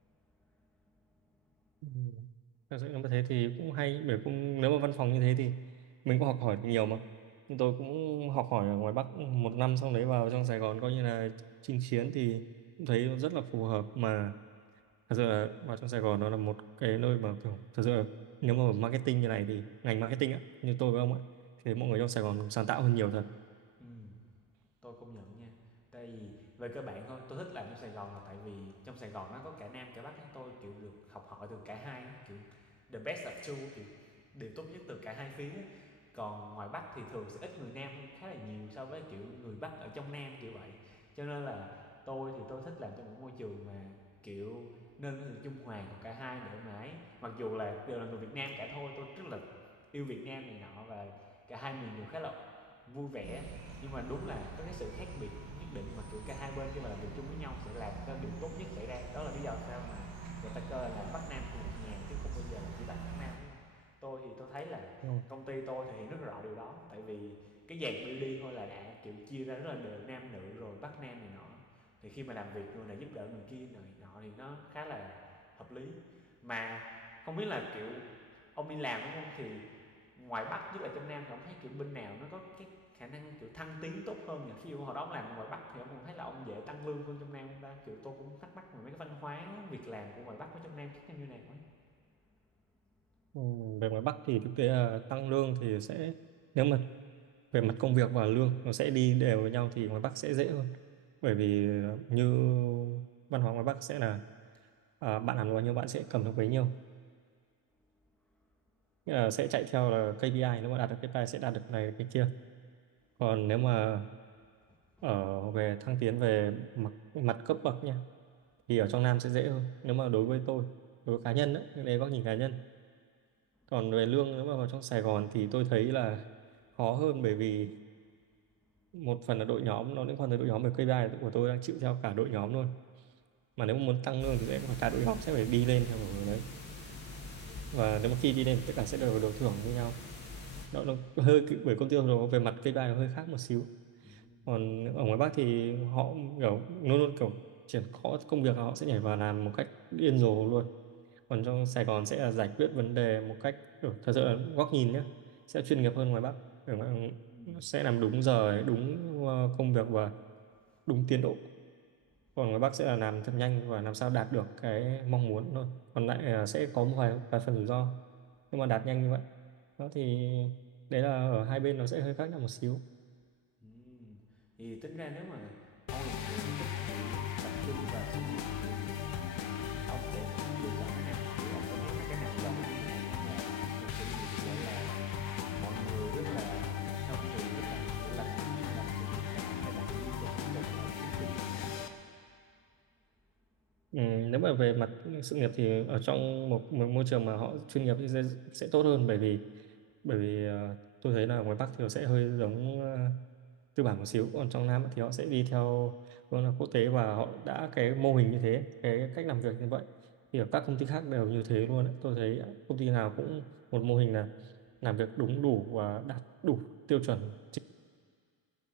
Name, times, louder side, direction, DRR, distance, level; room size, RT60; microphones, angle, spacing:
voice 1, 1.8-2.3 2.7-5.6 6.0-7.0 7.5-11.3 11.6-12.4 12.8-14.3 15.1-18.1 18.4-21.2 21.6-23.3 65.0-65.2 93.3-96.2 96.5-96.9 97.5-100.8 101.2-104.2 105.0-106.8 109.1-112.3 113.2-114.1 115.0-118.1 118.7-120.7 121.1-122.6 123.7-126.2 126.8-127.7 128.9-132.8 133.6-136.5 137.7-140.0 140.7-143.7 144.5-147.4 147.7-150.7 151.3-155.1 155.5-156.4 156.7-157.2 157.5-160.1 160.9-161.4 162.4-168.0 168.5-169.2 169.8-170.6 170.9-172.8 193.9-199.4 200.0-200.8 201.0-203.2 203.8-205.9 206.3-209.9 210.3-213.4 213.7-214.3 214.8-216.6 216.9-217.6, right 15 dB, 60° right, 16 dB, 0.7 m, -31 dB
voice 2, 23.7-24.2 24.8-25.6 25.9-33.9 34.3-49.5 49.9-52.5 52.9-75.2 75.6-79.7 80.2-91.7 144.0-144.6 151.3-151.5 157.3-157.6 160.7-160.8 173.6-174.2 174.6-175.6 175.9-178.9 179.7-185.0 185.6-191.8, left 1 dB, ahead, 0 dB, 2.0 m, -45 dB
sound 1, 53.2-63.4, right 4 dB, 85° right, 2.5 m, -44 dB
sound 2, 134.2-140.7, left 2 dB, 20° left, 3.0 m, -43 dB
sound 3, 175.9-191.9, left 9 dB, 70° left, 1.1 m, -37 dB
21.5 x 8.4 x 7.0 m, 2.1 s
cardioid pair, 140°, 47 cm